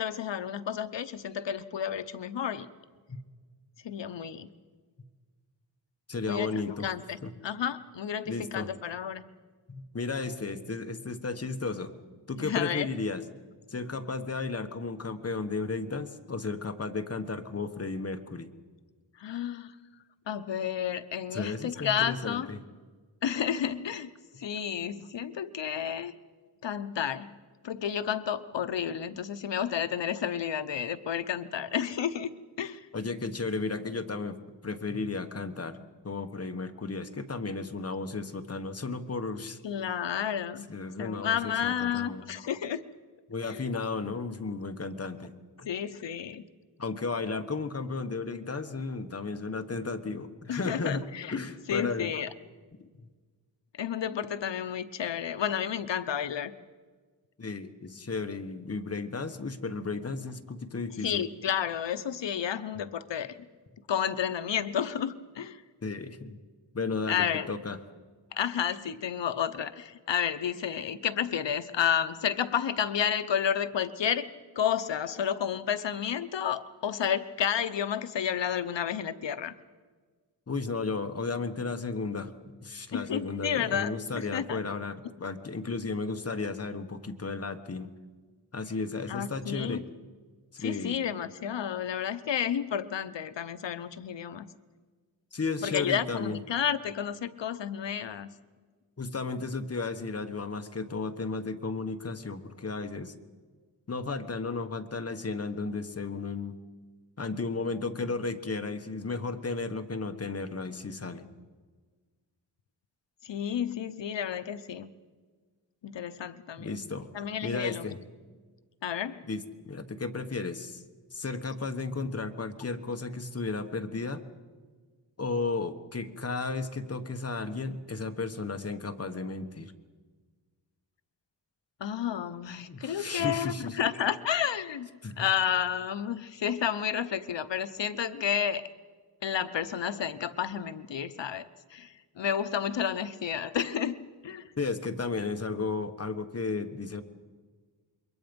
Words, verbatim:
a veces algunas cosas que he hecho siento que las pude haber hecho mejor y sería muy, Sería muy bonito. gratificante. Ajá, muy gratificante Listo. para ahora. Mira este, este, este está chistoso. ¿Tú qué A ver. preferirías? ¿Ser capaz de bailar como un campeón de breakdance o ser capaz de cantar como Freddie Mercury? A ver, en ¿Sabes? este Está caso, interesante. sí, siento que cantar, porque yo canto horrible, entonces sí me gustaría tener esa habilidad de, de poder cantar. Oye, qué chévere, mira que yo también preferiría cantar como Freddie Mercury. Es que también es una voz sota, no solo por... Es Claro, es ser una voz sota mamá. también. Muy afinado, ¿no? Es un buen cantante. Sí, sí. Aunque bailar como un campeón de breakdance mm, también suena tentativo. Sí, Para sí. Es un deporte también muy chévere. Bueno, a mí me encanta bailar. sí, es chévere. Y, y breakdance, uy, pero el breakdance es un poquito difícil. Sí, claro, eso sí, ya es un deporte con entrenamiento. Sí. Bueno, A dale, te ver, toca. ajá, sí, tengo otra. A ver, dice, ¿qué prefieres? Am, ¿ser capaz de cambiar el color de cualquier cosa solo con un pensamiento o saber cada idioma que se haya hablado alguna vez en la Tierra? Uy, no, yo, obviamente la segunda. Ush, La segunda, Sí, a mí me ¿verdad? gustaría poder hablar, cualquier- inclusive me gustaría saber un poquito de latín. Así, esa, esa Ah, está chévere. sí. Sí, sí, Sí, demasiado. La verdad es que es importante también saber muchos idiomas, sí, es porque chévere ayuda y a también. comunicarte, conocer cosas nuevas. Justamente eso te iba a decir, ayuda más que todo a temas de comunicación, porque a veces no falta, no, no falta la escena en donde esté uno en- ante un momento que lo requiera y si es mejor tenerlo que no tenerlo, ahí sí sale. Sí, sí, sí, la verdad que sí. Interesante también. Listo. También Mira elegiría lo mismo. este. A ver. Listo. Mírate, ¿qué prefieres? ¿Ser capaz de encontrar cualquier cosa que estuviera perdida o que cada vez que toques a alguien, esa persona sea incapaz de mentir? Ah, creo que ah, sí está muy reflexiva, pero siento que la persona sea incapaz de mentir, ¿sabes? Me gusta mucho la honestidad. Sí, es que también es algo, algo que dice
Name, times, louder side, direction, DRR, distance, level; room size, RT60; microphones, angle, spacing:
voice 1, 0.0-2.7 3.8-4.5 6.3-7.2 7.4-9.2 12.4-12.9 19.2-19.7 20.3-22.5 23.2-24.1 24.4-26.1 26.6-27.3 27.6-32.3 32.6-32.8 39.6-40.7 41.0-42.8 43.5-43.6 45.7-46.4 50.5-51.4 51.7-52.3 53.8-56.5 61.0-63.4 63.9-65.6 67.1-67.5 68.3-74.3 74.6-79.5 82.9-84.6 89.1-89.8 90.6-94.5 95.6-98.3 113.2-114.9 115.8-116.8 117.1-117.8 118.8-119.2 131.8-134.9 135.2-138.6 139.2-144.0 144.2-144.5, left 8 dB, 70° left, 13 dB, 0.9 m, -31 dB
voice 2, 6.1-6.9 7.2-7.3 8.3-8.7 9.7-12.0 12.3-13.2 13.7-18.5 21.3-22.6 32.9-35.8 36.0-39.6 40.7-42.2 43.3-45.7 46.8-52.1 52.8-52.9 57.4-61.2 62.7-62.8 65.8-66.4 66.7-67.8 80.5-82.3 82.6-87.9 88.5-89.8 90.5-91.0 95.3-96.4 99.0-103.1 103.9-106.6 107.2-111.2 116.6-117.1 117.4-118.0 119.3-120.8 121.1-124.2 125.2-129.7 132.7-133.8 135.0-135.3 144.6-147.0, left 4 dB, 30° left, 8 dB, 1.3 m, -34 dB
27.5 x 22.5 x 5.3 m, 1.4 s
wide cardioid pair, 130°, 45 cm